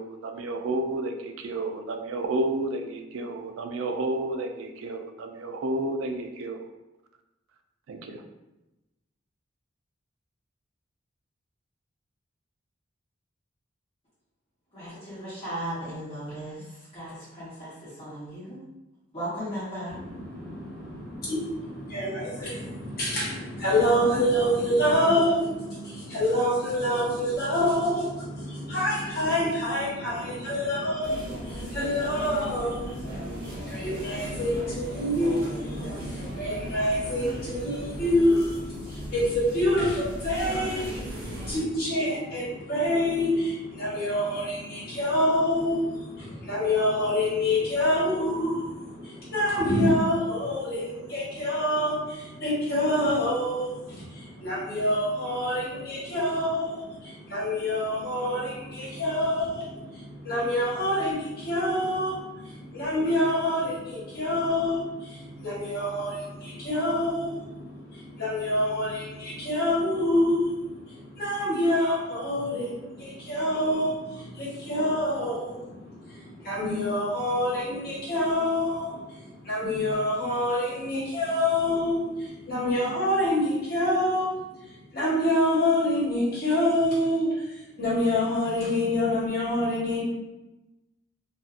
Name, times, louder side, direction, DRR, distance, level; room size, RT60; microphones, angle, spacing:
voice 1, 0.0-6.6 7.9-8.2, right 2 dB, 85° right, 5 dB, 0.3 m, -31 dB
voice 2, 14.7-18.6 19.1-20.0, right 1 dB, 30° left, -13 dB, 1.0 m, -36 dB
voice 3, 19.9-84.3 84.6-90.0, left 1 dB, 50° left, -7 dB, 1.1 m, -27 dB
sound 1, 31.0-41.6, equal, 55° right, 0.7 m, -37 dB
2.5 x 2.5 x 2.4 m, 0.98 s
head